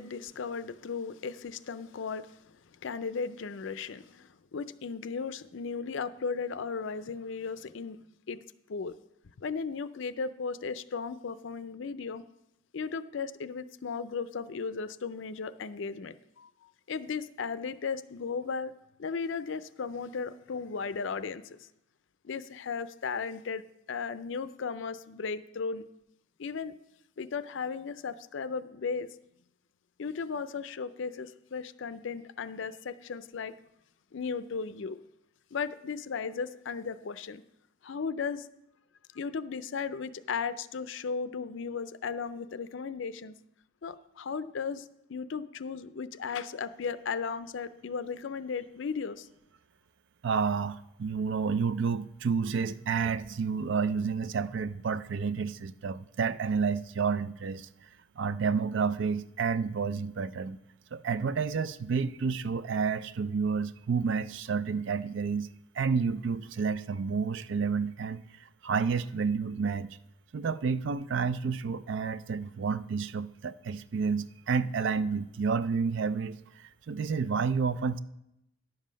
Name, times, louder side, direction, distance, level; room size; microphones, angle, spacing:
voice 1, 0.0-2.4 2.8-8.0 8.3-8.4 8.7-8.9 9.4-12.2 12.7-16.5 16.9-18.7 19.0-21.7 22.2-25.9 26.4-26.7 27.2-29.1 30.0-33.5 34.1-35.0 35.5-37.4 37.8-38.5 39.1-43.3 43.8-49.3, left 5 dB, 60° left, 0.4 m, -36 dB
voice 2, 50.2-57.7 58.2-60.6 60.9-65.5 65.8-68.2 68.6-69.9 70.3-78.0, right 5 dB, 60° right, 0.4 m, -30 dB
10.5 x 7.5 x 5.1 m
head